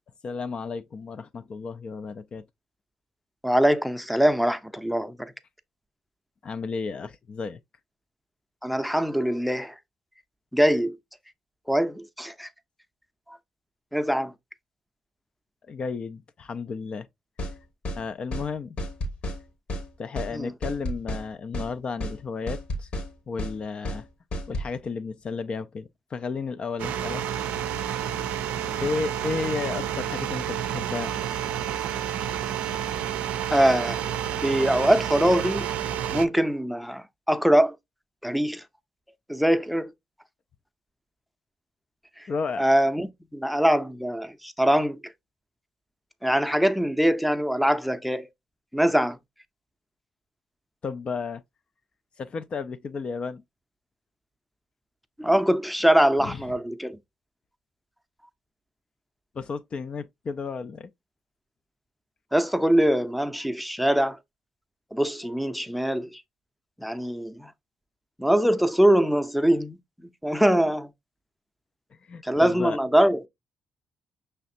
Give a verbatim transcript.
السلام عليكم ورحمة الله وبركاته. وعليكم السلام ورحمة الله وبركاته. عامل إيه يا أخي، إزيك؟ أنا الحمد لله جيد، كويس. ازعم. جيد الحمد لله. آه المهم تح... إمم. نتكلم آه النهاردة عن الهوايات وال... والحاجات اللي بنتسلى بيها وكده، فخليني الأول أسألك إيه إيه هي أكتر حاجة أنت بتحبها؟ آآ في أوقات فراغي ممكن أقرأ تاريخ، أذاكر. رائع. آآ ممكن ألعب شطرنج، يعني حاجات من ديّة يعني وألعاب ذكاء. نزعم. طب سافرت قبل كده اليابان؟ آه، كنت في الشارع الأحمر قبل كده. اتبسطت هناك كده والّا إيه؟ يا اسطى كل ما أمشي في الشارع أبُص يمين، شمال، يعني مناظر تسُر الناظرين. كان طب لازمًا أجرّب.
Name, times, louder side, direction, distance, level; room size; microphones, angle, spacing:
voice 1, 0.2-2.4 6.4-7.6 15.7-17.1 18.0-18.8 20.0-22.9 23.3-24.1 24.5-27.2 28.8-31.1 42.3-42.6 50.8-51.4 52.2-53.4 56.2-56.4 59.3-60.9 72.1-72.8, left 4 dB, 50° left, 0.4 m, -33 dB
voice 2, 3.4-5.3 8.6-9.7 10.5-11.0 11.7-12.5 13.9-14.3 20.3-20.5 33.5-34.0 34.4-35.7 36.1-37.7 38.2-38.6 39.3-39.9 42.2-42.3 42.6-45.0 46.2-48.3 48.7-49.2 55.2-57.0 62.3-64.2 64.9-66.2 66.8-67.5 68.2-69.8 70.2-70.9 72.2-73.2, equal, ahead, 0.5 m, -23 dB
sound 1, 17.4-17.6 17.9-18.0 18.3-18.5 18.8-19.4 19.7-19.9 20.2-20.3 20.6-21.2 21.5-21.7 22.0-22.2 22.5-23.1 23.4-23.6 23.9-24.0 24.3-24.7, equal, 65° left, 1.5 m, -31 dB
sound 2, 26.8-36.3, right 9 dB, 75° right, 0.4 m, -30 dB
5.5 x 3.3 x 2.6 m
supercardioid pair, 55°, 2 cm